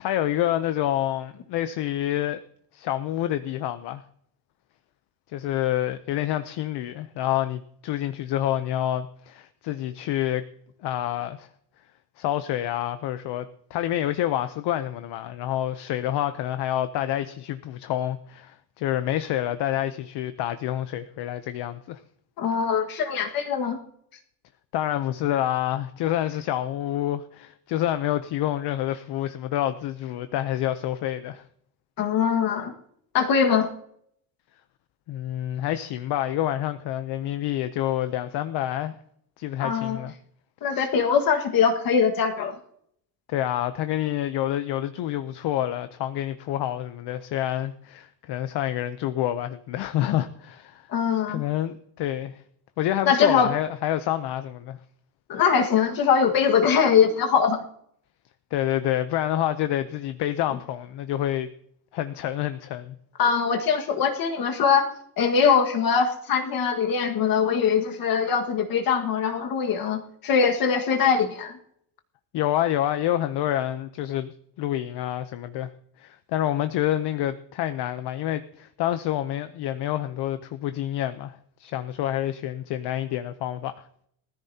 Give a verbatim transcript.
它有一个那种类似于小木屋的地方吧，就是有点像青旅，然后你住进去之后，你要自己去啊、烧水啊，或者说它里面有一些瓦斯罐什么的嘛，然后水的话可能还要大家一起去补充，就是没水了，大家一起去打几桶水回来这个样子。哦，是免费的吗？当然不是啦，就算是小木屋，就算没有提供任何的服务，什么都要自助，但还是要收费的。啊，那贵吗？嗯，还行吧，一个晚上可能人民币也就两三百，记不太清啊，了。那在北欧算是比较可以的价格了。对啊，他给你有的有的住就不错了，床给你铺好什么的，虽然可能上一个人住过吧什么的，可嗯，能对，我觉得还不那至错吧，还有少还有桑拿什么的。那还行，至少有被子盖也挺好的。对对对，不然的话就得自己背帐篷，那就会很沉很沉。啊，我听说，我听你们说，哎，没有什么餐厅啊、旅店什么的，我以为就是要自己背帐篷，然后露营，睡睡在睡袋里面。有啊有啊，也有很多人就是露营啊什么的，但是我们觉得那个太难了嘛，因为当时我们也没有很多的徒步经验嘛，想着说还是选简单一点的方法。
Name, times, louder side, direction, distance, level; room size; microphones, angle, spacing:
voice 1, 0.0-2.4 2.7-4.0 5.3-10.4 10.8-11.5 12.2-22.0 24.7-31.4 35.1-39.0 39.4-40.1 43.3-50.9 51.3-52.4 52.8-54.8 58.5-61.5 61.9-62.9 72.3-75.7 76.0-83.9, left 12 dB, 75° left, 0.8 m, -28 dB
voice 2, 22.4-23.8 32.0-32.7 33.1-33.7 39.6-40.0 40.6-42.6 50.9-51.4 53.1-53.5 55.3-57.6 63.2-64.9 65.2-71.5, left 6 dB, 55° left, 1.8 m, -22 dB
19.5 x 14.0 x 2.8 m
cardioid pair, 180°, 41 cm